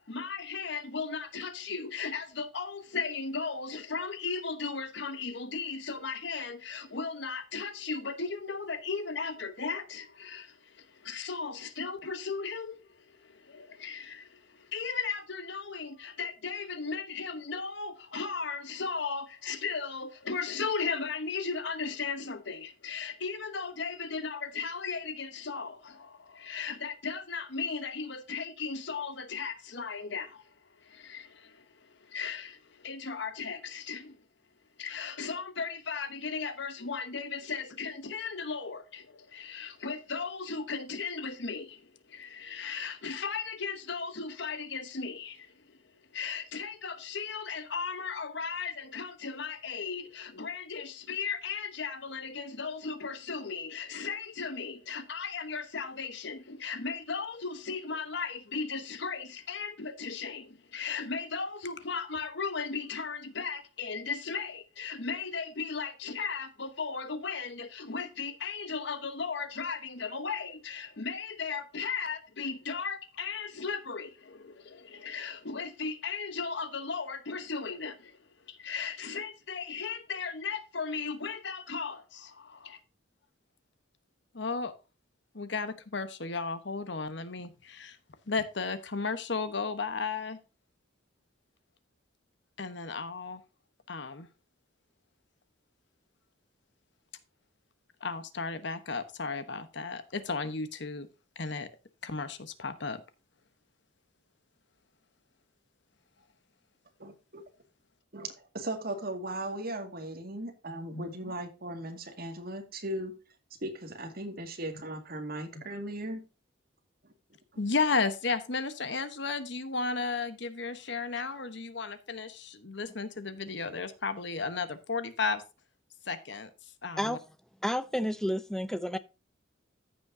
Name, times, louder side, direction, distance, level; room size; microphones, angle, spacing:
voice 1, 0.0-34.2 34.8-45.8 46.1-82.8 84.3-84.7 85.3-88.0 88.3-90.4 92.6-93.4 93.9-94.3 98.0-101.1 101.4-101.7 102.0-103.0 110.9-111.1 117.6-125.4 126.0-127.2, left 4 dB, 60° left, 1.1 m, -36 dB
voice 2, 107.0-107.4 108.1-113.1 113.6-116.2, right 1 dB, 50° right, 2.1 m, -37 dB
voice 3, 127.6-129.0, equal, 5° left, 0.6 m, -30 dB
14.5 x 6.2 x 2.7 m
head